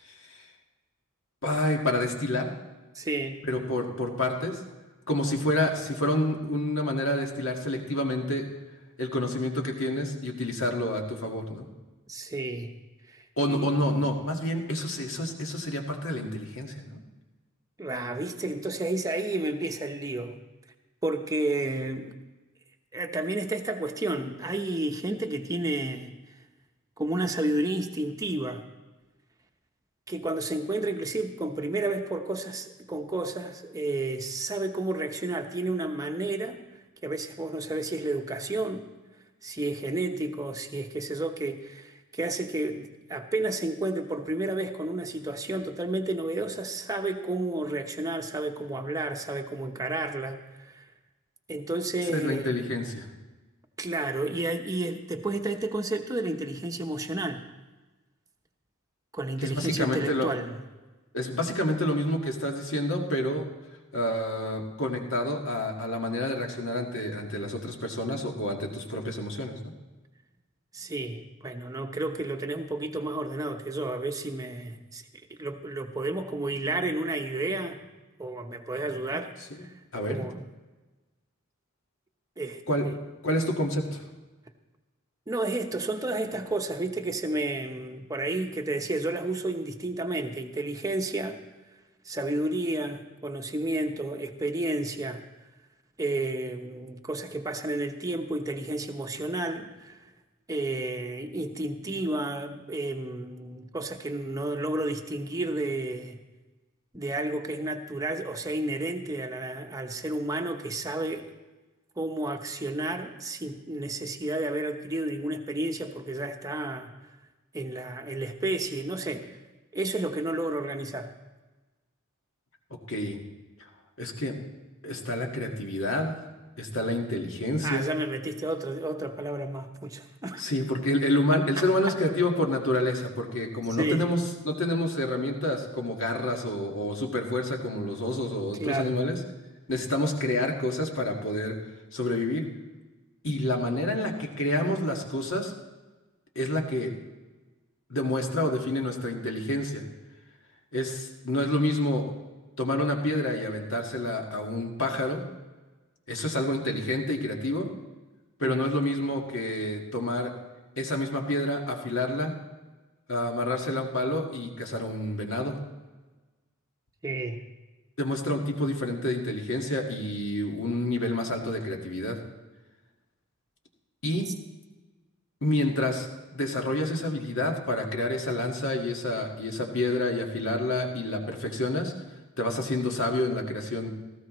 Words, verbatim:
Ay, para destilar, Sí, pero por, por partes, como si fuera, si fuera un- una manera de destilar selectivamente el conocimiento que tienes y utilizarlo a tu favor, ¿no? sí. O no, o no, no, más bien eso, se- eso, es- eso sería parte de la inteligencia, ¿no? Ah, ¿viste? Entonces ahí, ahí me empieza el lío. Porque eh, también está esta cuestión. Hay gente que tiene como una sabiduría instintiva, que cuando se encuentra inclusive con primera vez por cosas, con cosas, eh, sabe cómo reaccionar. Tiene una manera que a veces vos no sabés si es la educación, si es genético, si es qué sé yo, que, que hace que apenas se encuentre por primera vez con una situación totalmente novedosa, sabe cómo reaccionar, sabe cómo hablar, sabe cómo encararla. Esa es la Entonces, inteligencia. claro, y, y después está este concepto de la inteligencia emocional, con la Que es inteligencia básicamente lo, intelectual. es básicamente lo mismo que estás diciendo, pero ah, conectado a, a la manera de reaccionar ante, ante las otras personas o, o ante tus propias emociones, ¿no? Sí, bueno, no creo que lo tenés un poquito más ordenado que yo. A ver si me si lo, lo podemos como hilar en una idea o me podés ayudar. Sí. A ver, Como ¿cuál, este, cuál es tu concepto? no es esto, son todas estas cosas, viste, que se me por ahí que te decía, yo las uso indistintamente. Inteligencia, sabiduría, conocimiento, experiencia, eh, cosas que pasan en el tiempo, inteligencia emocional. Eh, instintiva, eh, cosas que no logro distinguir de, de algo que es natural, o sea, inherente a la- al ser humano que sabe cómo accionar sin necesidad de haber adquirido ninguna experiencia porque ya está en la, en la especie, no sé, eso es lo que no logro organizar. Ok, es que está la creatividad, está la Ah, ya me inteligencia. metiste otra, otra palabra más, pucha. Sí, porque el, el humano, el ser humano es creativo por naturaleza, porque como no Sí, tenemos, no tenemos herramientas como garras o, o superfuerza como los osos o otros claro, animales, necesitamos crear cosas para poder sobrevivir. Y la manera en la que creamos las cosas es la que demuestra o define nuestra inteligencia. Es, no es lo mismo tomar una piedra y aventársela a un pájaro, eso es algo inteligente y creativo, pero no es lo mismo que tomar esa misma piedra, afilarla, amarrársela a un palo y cazar a un venado. sí. Demuestra un tipo diferente de inteligencia y un nivel más alto de creatividad. Y mientras desarrollas esa habilidad para crear esa lanza y esa, y esa piedra y afilarla y la perfeccionas, te vas haciendo sabio en la creación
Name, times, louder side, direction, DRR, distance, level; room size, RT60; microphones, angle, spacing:
voice 1, 1.4-2.5 3.4-4.6 5.1-8.5 9.0-11.7 13.4-17.0 52.1-53.1 59.4-60.3 61.1-63.4 63.9-69.6 79.5-79.6 79.9-80.2 82.7-82.8 83.2-84.0 122.9-123.2 124.0-124.3 124.8-126.1 126.6-127.9 130.4-139.2 139.7-141.5 141.9-142.5 143.2-145.5 146.4-146.9 147.9-149.8 150.7-152.0 152.6-155.2 156.1-157.7 158.4-160.3 160.8-162.3 163.1-165.6 168.0-172.2 174.0-174.3 175.4-181.9 182.4-183.9, left 1 dB, 60° left, 1 dB, 1.9 m, -28 dB
voice 2, 2.9-3.4 12.1-12.7 13.1-13.7 17.8-20.4 21.0-22.1 22.9-26.1 27.0-28.6 30.1-36.6 37.0-38.9 39.4-50.9 51.5-52.5 53.8-57.5 59.1-60.6 70.7-75.1 75.4-77.8 78.2-79.3 79.6-79.7 80.1-80.4 82.4-83.0 85.3-91.4 92.0-95.2 96.0-100.0 100.5-106.2 106.9-111.3 112.0-116.9 117.5-119.4 119.7-121.1 127.6-130.4 131.6-131.7 133.7-134.1 138.6-139.0 158.4-158.6 167.0-167.4 174.3-174.4, right 2 dB, 15° right, 4 dB, 0.9 m, -31 dB
18.0 x 15.0 x 3.1 m, 1.2 s
head